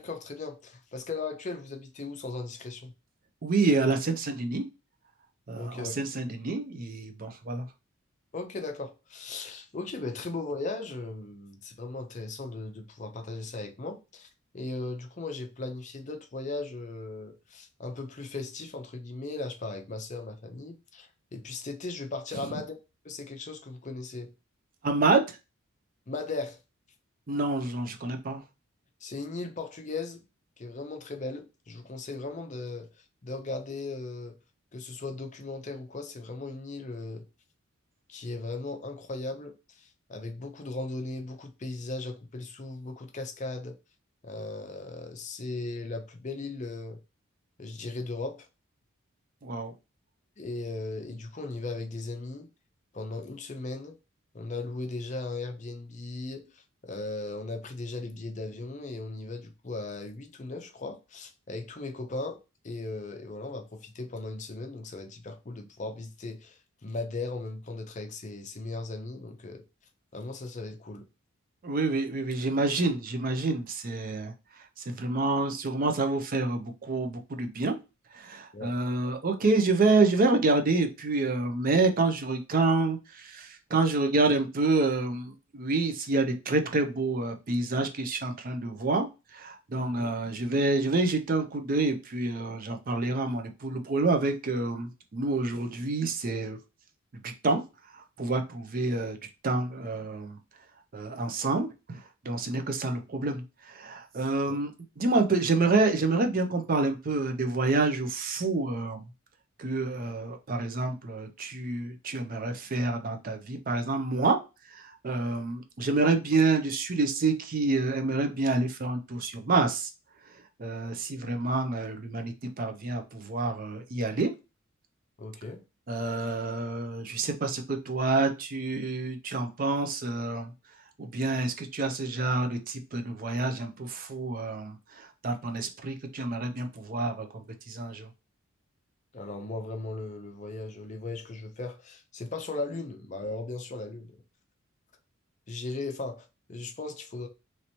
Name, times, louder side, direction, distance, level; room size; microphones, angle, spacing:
voice 1, 0.0-2.9 5.6-5.9 8.3-14.3 14.5-22.7 23.0-24.3 26.1-26.6 29.0-30.2 30.6-34.4 34.7-37.2 38.1-43.8 44.2-47.0 47.6-48.5 50.4-52.5 52.9-54.0 54.3-62.4 62.6-69.6 70.1-71.1 78.5-78.8 89.7-90.1 104.5-104.6 125.2-125.6 139.1-144.2 145.5-147.3, left 3 dB, 35° left, 0.5 m, -37 dB
voice 2, 3.4-4.6 5.5-7.7 24.8-25.4 27.3-28.4 49.4-49.7 71.6-77.8 78.1-96.6 97.2-97.6 97.9-99.2 99.4-100.4 100.9-104.7 105.0-109.0 109.6-114.4 114.7-119.9 120.6-124.3 125.9-130.5 131.0-138.1, right 3 dB, 40° right, 0.5 m, -28 dB
3.1 x 2.9 x 2.8 m
head